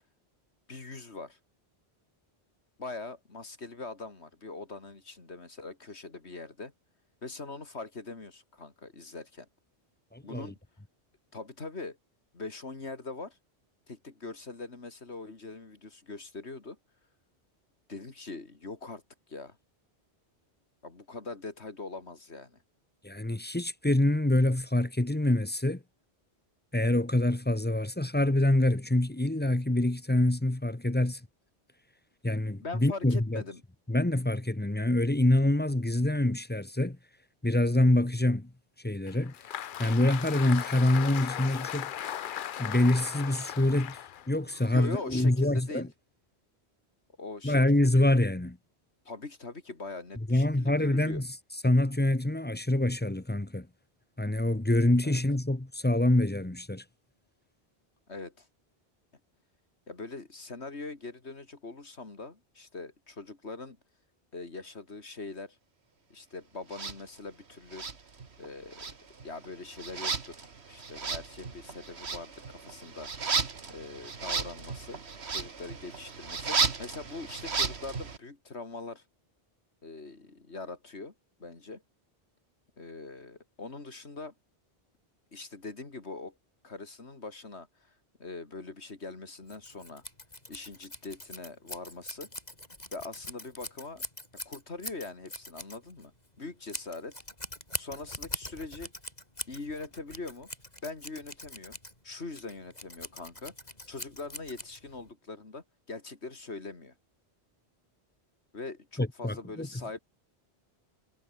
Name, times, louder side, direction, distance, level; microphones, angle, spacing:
voice 1, 0.7-1.4 2.8-6.7 7.2-9.5 10.2-10.6 11.3-12.0 12.3-13.4 13.9-16.8 17.9-19.0 19.3-19.6 20.8-22.6 32.6-33.6 44.7-45.9 47.2-48.1 49.0-51.2 55.0-55.2 58.1-58.5 59.9-63.8 64.3-65.6 66.1-67.9 68.4-68.9 69.2-73.4 73.7-75.0 75.3-79.0 79.8-81.1 81.4-81.8 82.8-84.3 85.3-86.3 86.6-87.9 88.2-90.0 90.5-92.3 92.9-94.1 94.4-96.1 96.4-97.2 97.8-98.9 99.5-100.5 100.8-101.8 102.0-103.5 103.9-106.9 108.5-110.0, left 3 dB, 80° left, 3.3 m, -42 dB
voice 2, 10.1-10.5 23.0-25.8 26.7-31.2 32.2-33.4 33.9-37.0 37.4-38.5 38.8-39.3 39.8-41.9 42.6-44.0 44.3-45.9 47.4-48.6 50.3-51.3 51.6-53.7 54.2-56.8 109.0-109.7, left 1 dB, 10° left, 0.9 m, -26 dB
Applause, 39.1-45.4, left 10 dB, 55° left, 0.7 m, -38 dB
sound 1, 66.7-67.0 67.7-68.5 68.7-78.2, right 5 dB, 75° right, 2.0 m, -34 dB
Scissors, 89.5-105.1, left 1 dB, 40° left, 5.2 m, -43 dB
omnidirectional pair, 1.1 m